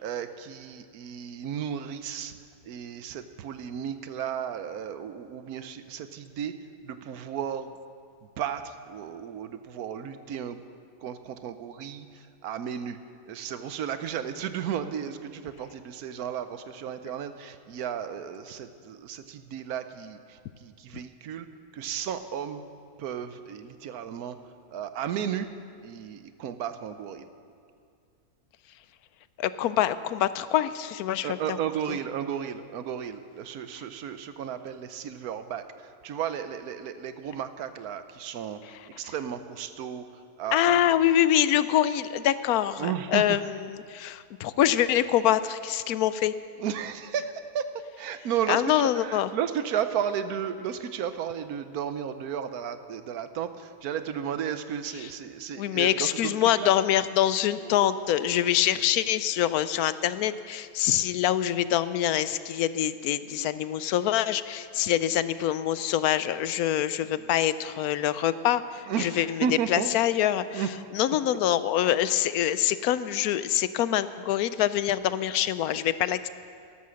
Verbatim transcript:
euh, qui et, nourrissent et cette polémique-là, euh, ou, ou bien cette idée de pouvoir battre, ou, ou de pouvoir lutter un, contre un gorille à main nue. C'est pour cela que j'allais te demander, est-ce que tu fais partie de ces gens-là? Parce que sur Internet, il y a euh, cette, cette idée-là qui, qui, qui véhicule que cent hommes peuvent et, littéralement, euh, à main nue, et, et combattre un gorille. Euh, combat, combattre quoi? Excusez-moi, je vais un, un, un gorille, un gorille, un gorille. Ce, ce, ce, ce qu'on appelle les silverback. Tu vois, les, les, les, les gros macaques là, qui sont extrêmement costauds. Ah oui, oui, oui, le gorille, d'accord. euh, pourquoi je vais les combattre? Qu'est-ce qu'ils m'ont fait? non, ah, non, non, non. Lorsque tu as parlé de, lorsque tu as parlé de dormir dehors dans la, dans la tente, j'allais te demander est-ce que c'est... Oui, mais excuse-moi, dormir dans une tente, je vais chercher sur, sur Internet si là où je vais dormir, est-ce qu'il y a des, des, des animaux sauvages? S'il y a des animaux sauvages, je ne veux pas être leur repas, je vais me déplacer ailleurs. Non, non, non, non, c'est comme, je, c'est comme un gorille va venir dormir chez moi, je ne vais pas l'accepter.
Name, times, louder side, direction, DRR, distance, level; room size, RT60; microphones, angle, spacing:
voice 1, 0.0-2.4 2.6-6.5 6.8-7.8 8.4-10.6 11.0-13.0 13.2-21.5 21.7-22.7 23.0-24.4 24.7-25.5 25.8-27.3 31.2-40.9 42.8-43.4 46.6-47.7 48.0-56.7 57.6-58.1 63.2-63.6 67.1-67.3 68.9-69.9 70.5-70.9, right 8 dB, 85° right, 10 dB, 1.2 m, -34 dB
voice 2, 29.4-31.6 40.5-46.3 48.5-49.3 55.6-70.6 70.9-76.3, left 11 dB, 85° left, 14 dB, 1.1 m, -25 dB
13.0 x 12.5 x 6.4 m, 2.3 s
omnidirectional pair, 1.5 m